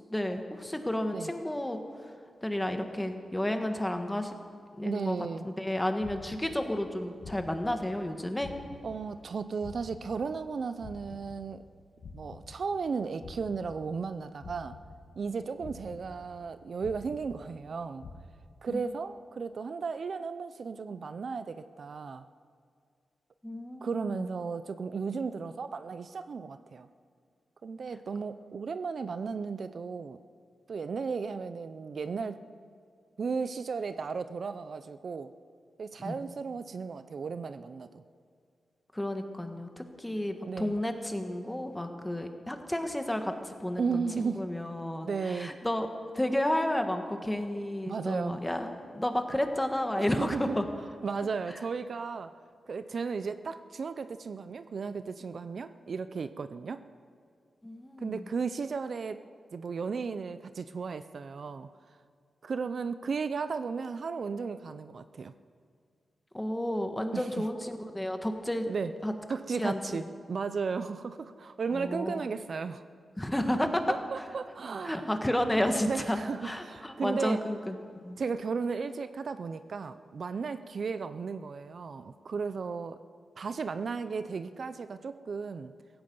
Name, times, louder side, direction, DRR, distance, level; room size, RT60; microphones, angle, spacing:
voice 1, 0.1-1.8 2.4-4.3 4.8-5.2 5.4-8.5 18.7-18.9 23.4-24.3 36.0-36.2 38.9-45.9 46.1-50.6 57.6-58.3 66.3-68.7 69.0-69.1 69.6-70.1 71.7-72.2 73.2-73.9 74.2-74.3 74.8-77.8 78.0-78.2, left 1 dB, 10° left, 6 dB, 1.5 m, -32 dB
voice 2, 4.8-5.4 8.8-11.6 12.1-14.8 15.2-18.1 18.6-22.2 23.8-26.9 27.6-30.2 30.7-32.4 33.2-35.3 35.8-38.0 40.4-40.7 43.8-44.4 45.0-45.6 47.9-48.4 50.0-50.6 51.0-52.3 52.7-56.8 58.0-59.2 59.5-61.7 62.4-65.3 67.1-67.4 68.7-68.9 69.3-72.8 73.9-75.1 75.9-77.4 78.2-83.0 83.4-85.7, right 5 dB, 60° right, 11 dB, 0.5 m, -35 dB
sound 1, 6.0-6.9 7.2-8.1 8.4-10.5 10.8-12.9 13.2-14.1 14.4-15.3 15.6-16.5 16.8-17.7 18.0-18.2, left 3 dB, 70° left, 1.7 m, -48 dB
16.5 x 16.0 x 5.5 m, 2.2 s
wide cardioid pair, 95°, 0 cm